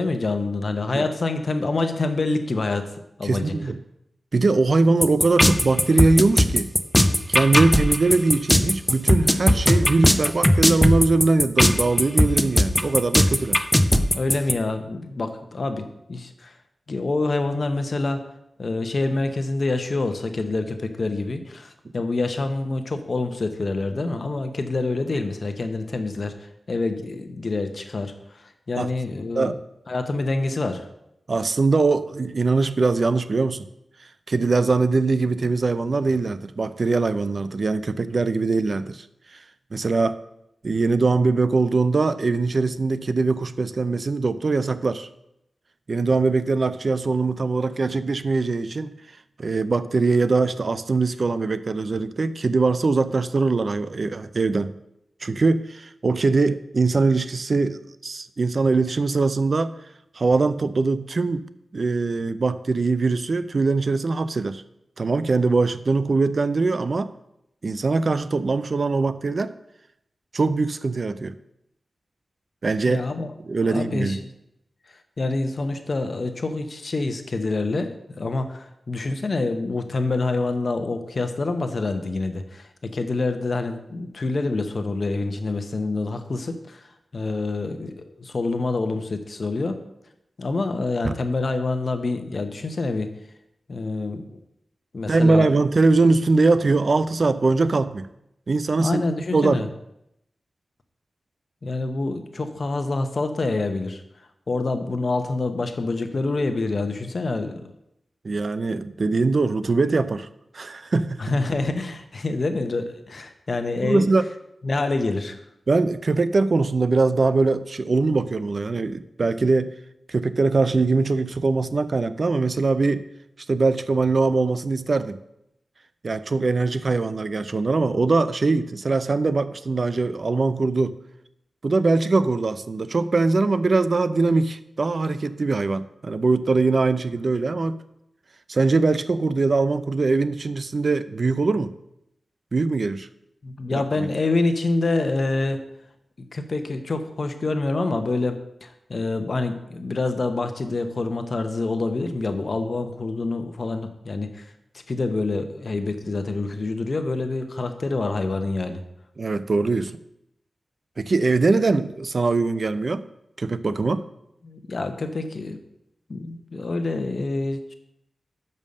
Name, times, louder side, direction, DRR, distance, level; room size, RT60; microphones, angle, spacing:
voice 1, 0.0-2.9 3.2-3.5 14.1-16.5 16.9-18.2 18.6-26.3 26.7-29.5 29.9-30.9 72.9-73.3 73.6-74.3 75.2-89.8 90.4-93.1 93.7-94.4 94.9-95.6 98.8-99.7 101.6-104.0 104.5-107.6 111.2-114.1 114.6-115.4 143.4-145.6 146.3-154.5 154.9-158.8 164.4-165.6 166.1-167.7, left 3 dB, 55° left, 7 dB, 0.9 m, -26 dB
voice 2, 3.2-3.8 4.3-6.7 7.3-13.6 28.8-28.9 29.4-29.6 31.3-33.7 34.3-39.0 39.7-40.2 40.6-45.1 45.9-48.9 49.4-54.8 55.2-59.7 60.2-61.5 61.7-64.6 65.0-67.1 67.6-69.5 70.3-71.4 72.6-73.0 73.5-74.2 91.0-91.2 95.1-98.1 98.5-99.0 99.3-99.7 108.2-110.3 110.5-111.3 113.8-114.2 115.7-119.7 120.1-123.1 123.5-125.2 126.0-131.0 131.6-137.8 138.5-141.7 142.5-143.1 143.7-144.1 159.2-160.0 161.0-163.0 163.4-164.0, right 3 dB, 55° right, 14 dB, 0.4 m, -22 dB
sound 1, 5.0-14.5, left 1 dB, 10° left, 0.5 m, -18 dB
7.0 x 5.4 x 6.4 m, 0.82 s
wide cardioid pair, 85°, 0 cm